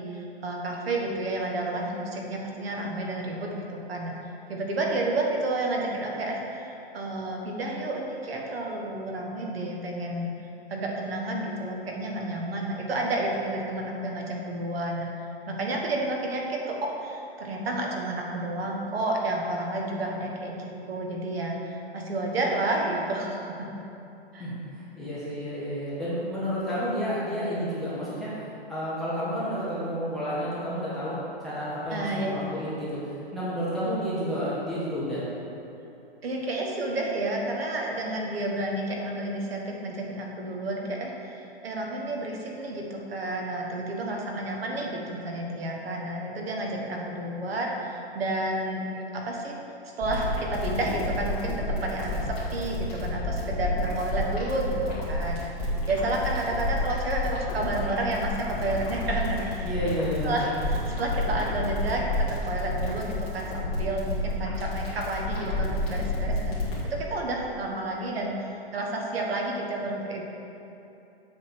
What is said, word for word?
eee, kafe gitu ya, yang ada alat musiknya pastinya rame dan ribut gitu kan. Nah, tiba-tiba dia duluan gitu loh yang ngajakin aku kayak, eee, "Pindah yuk, ini kayaknya terlalu rame deh, pengen agak tenangan gitu loh, kayaknya nggak nyaman." Nah, itu ada gitu dari teman aku yang ngajak duluan. Nah, makanya aku jadi makin yakin tuh, "Oh, ternyata nggak cuman aku doang kok, yang orang lain juga ada kayak gitu." Jadi ya masih wajar lah gitu. Iya sih, iya iya iya. Dan menurut kamu dia dia ini juga maksudnya, eee, kalau kamu kan udah ketemu polanya tuh, kamu udah tahu cara apa yang Nah, harus iya. kamu lakuin gitu. Nah, menurut kamu dia juga dia juga udah? Iya kayaknya sih udah ya, karena dengan dia berani kayak ngambil inisiatif ngajakin aku duluan kayak, "Eh eh rame nih, berisik nih," gitu kan. Nah tiba-tiba ngerasa nggak nyaman nih gitu misalnya dia kan. Nah itu dia ngajakin aku duluan dan apa sih, setelah kita pindah gitu kan mungkin ke tempat yang agak sepi gitu kan atau sekedar ke toilet dulu gitu kan. Nah biasalah kan kadang-kadang kalau cewek memang suka bareng-bareng ya Mas ya ke toiletnya kan. Iya iya iya, Setelah betul. setelah kita ambil jeda, kita ke toilet dulu gitu kan, sambil mungkin tancap makeup lagi gitu kan, untuk beres-beres. Nah, itu kita udah normal lagi dan ngerasa siap lagi gitu ya baru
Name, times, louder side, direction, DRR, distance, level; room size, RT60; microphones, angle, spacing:
voice 1, 0.0-4.1 4.5-10.3 10.7-15.1 15.5-23.7 24.3-24.5 31.9-32.3 36.2-49.6 50.0-59.7 60.2-66.5 66.8-70.3, right 2 dB, 65° right, 0 dB, 1.5 m, -31 dB
voice 2, 24.4-35.2 59.6-60.5, equal, ahead, -12 dB, 0.8 m, -31 dB
sound 1, 50.0-66.8, left 2 dB, 15° left, 1.6 m, -30 dB
7.9 x 4.1 x 6.1 m, 2.8 s
hypercardioid pair, 170°, 32 cm